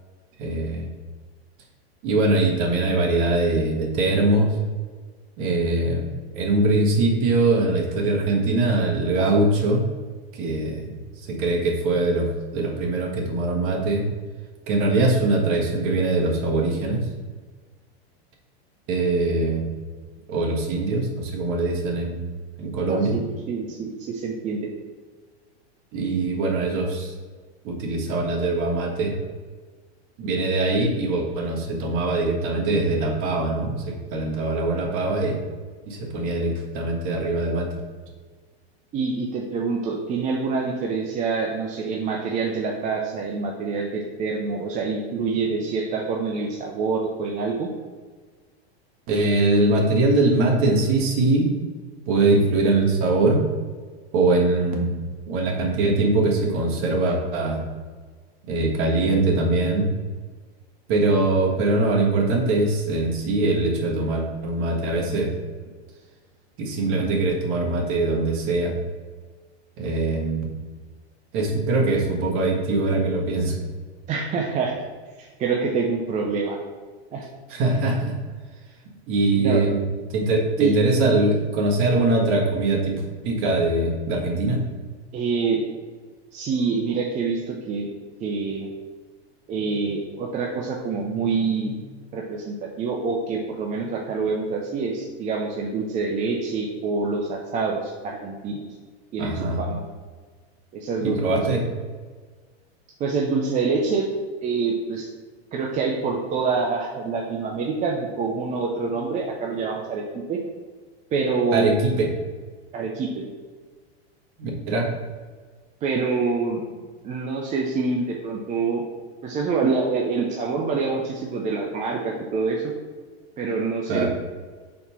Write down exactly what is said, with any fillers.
Eh, y bueno, y también hay variedad de, de termos. Eh, en un principio, en la historia argentina, el gaucho, que se cree que fue de los, de los primeros que tomaron mate, que en realidad es una tradición que viene de los aborígenes, eh, o los indios, no sé cómo le dicen en, en Ah, Colombia. sí, sí, sí, sí se entiende. Y bueno, ellos utilizaban la yerba mate, viene de ahí y bueno, se tomaba directamente desde la pava, ¿no? Se calentaba el agua en la pava y, y se ponía directamente arriba del mate. Y, y te pregunto, ¿tiene alguna diferencia, no sé, el material de la taza, el material del termo? O sea, ¿influye de cierta forma en el sabor o en algo? Eh, el material del mate en sí sí puede influir en el sabor o en, o en la cantidad de tiempo que se conserva eh, caliente también. Pero, pero no, lo importante es en sí el hecho de tomar un mate. A veces y simplemente querés tomar un mate de donde sea. Eh, es, creo que es un poco adictivo ahora que lo pienso. Creo que tengo un problema. No, ¿Y te, inter- te y interesa el- conocer alguna otra comida típica de, de Argentina? eh, sí, mira que he visto que, que eh, otra cosa como muy representativo, o que por lo menos acá lo vemos así, es, digamos, el dulce de leche o los asados argentinos. Tienen su Ajá. fama. Esas ¿Y dos cosas. probaste? Pues el dulce de leche, eh, pues creo que hay por toda Latinoamérica, con uno u otro nombre, acá lo llamamos arequipe, pero Arequipe. arequipe, Mira. pero no sé si de pronto, pues eso varía, el el sabor varía muchísimo de las marcas y todo eso, pero no sé, Claro.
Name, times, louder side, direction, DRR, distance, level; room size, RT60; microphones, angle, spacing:
voice 1, 0.4-0.9 2.0-4.5 5.4-6.1 6.3-9.8 10.3-10.9 11.3-14.1 14.7-17.0 18.9-19.7 20.3-22.2 22.6-23.2 25.9-27.1 27.6-29.1 30.2-35.4 35.9-37.7 49.1-51.5 52.1-53.4 54.1-55.0 55.3-57.6 58.5-59.9 60.9-65.3 66.6-68.7 69.8-70.5 71.3-73.6 77.5-78.1 79.1-79.8 80.1-84.6 99.2-99.6 101.0-101.6 111.5-112.1 114.4-114.9 123.9-124.1, right 2 dB, 40° right, 0 dB, 1.4 m, -22 dB
voice 2, 22.8-23.2 23.5-24.7 38.9-47.7 74.1-74.8 75.2-76.6 77.1-77.3 79.3-79.7 80.6-81.1 85.1-85.6 86.3-87.9 88.2-88.7 89.5-91.8 92.1-98.7 99.1-99.8 100.7-101.5 103.0-104.1 104.4-105.1 105.5-110.4 111.1-111.7 112.7-113.3 115.8-116.6 117.0-118.8 119.2-122.7 123.4-124.1, right 4 dB, 25° right, 0 dB, 0.5 m, -26 dB
4.3 x 4.2 x 5.5 m, 1.5 s
supercardioid pair, 130°, 32 cm